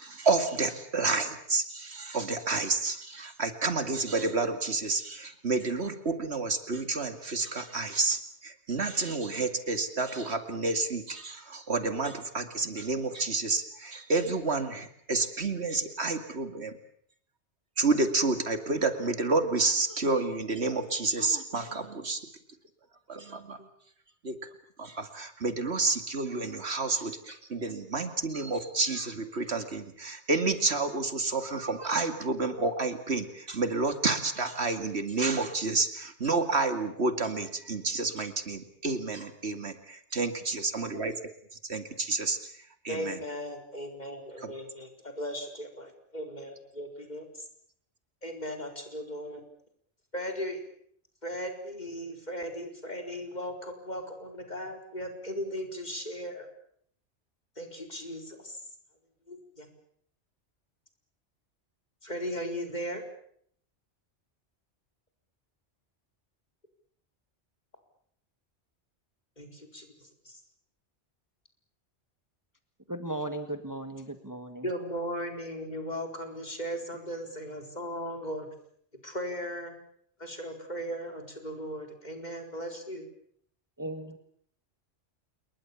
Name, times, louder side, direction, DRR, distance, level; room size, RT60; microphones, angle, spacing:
voice 1, 0.0-16.7 17.8-22.2 23.1-23.7 24.2-24.4 24.8-39.7 40.1-41.1 41.6-43.2 44.4-44.5, right 3 dB, 70° right, 9 dB, 2.6 m, -30 dB
voice 2, 42.9-47.3 48.2-49.4 50.1-50.6 51.2-56.5 57.6-58.6 59.3-59.7 62.0-63.0 69.4-69.9 70.2-70.4 74.6-78.5 79.0-79.8 80.2-83.1, equal, 40° left, 5 dB, 4.7 m, -37 dB
voice 3, 72.9-74.7 83.8-84.2, right 1 dB, 15° right, 8 dB, 1.7 m, -36 dB
28.0 x 22.0 x 7.2 m, 0.65 s
omnidirectional pair, 1.1 m